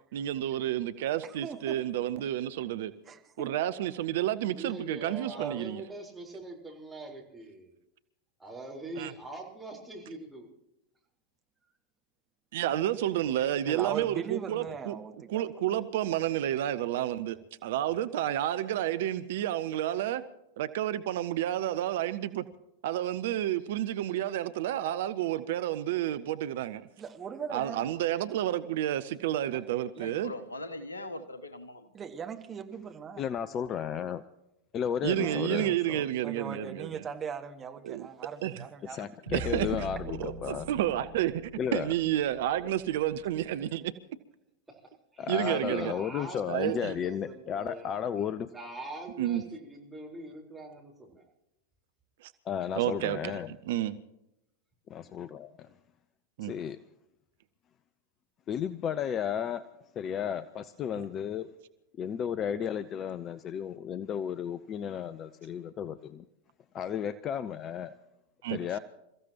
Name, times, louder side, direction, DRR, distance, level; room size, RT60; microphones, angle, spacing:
voice 1, 0.1-2.9 3.4-5.8 9.0-9.1 12.5-15.0 15.3-20.2 20.6-22.4 22.8-26.8 27.5-30.3 35.0-37.0 37.8-38.1 38.4-38.6 39.3-39.9 40.2-43.9 45.3-45.9 46.5-46.9 49.2-49.4 52.2-52.3 52.8-53.9 56.4-56.5 68.4-68.6, right 12 dB, 55° right, 13 dB, 0.7 m, -30 dB
voice 2, 1.2-1.8 3.1-3.5 5.4-5.6 13.6-15.4 27.0-27.9 29.5-29.6 30.0-30.1 31.9-33.2 35.2-35.5 36.2-39.1, right 7 dB, 25° right, 6 dB, 1.6 m, -39 dB
voice 3, 4.5-7.7 8.4-10.5 13.3-13.5 14.5-14.6 44.7-48.0 48.5-51.3, right 2 dB, 5° right, -2 dB, 4.1 m, -43 dB
voice 4, 29.9-31.9, left 1 dB, 75° left, 9 dB, 1.5 m, -41 dB
voice 5, 33.2-34.2 34.7-36.1 38.9-40.7 41.6-41.9 45.2-48.5 52.5-53.5 54.9-55.7 56.4-56.8 58.5-59.7 60.0-61.5 62.0-66.2 66.7-67.9 68.5-68.8, left 8 dB, 30° left, 15 dB, 0.6 m, -33 dB
sound 1, 39.3-43.5, right 2 dB, 80° right, 3.1 m, -43 dB
28.5 x 15.0 x 2.9 m, 0.85 s
figure-of-eight pair, 90°, 0 cm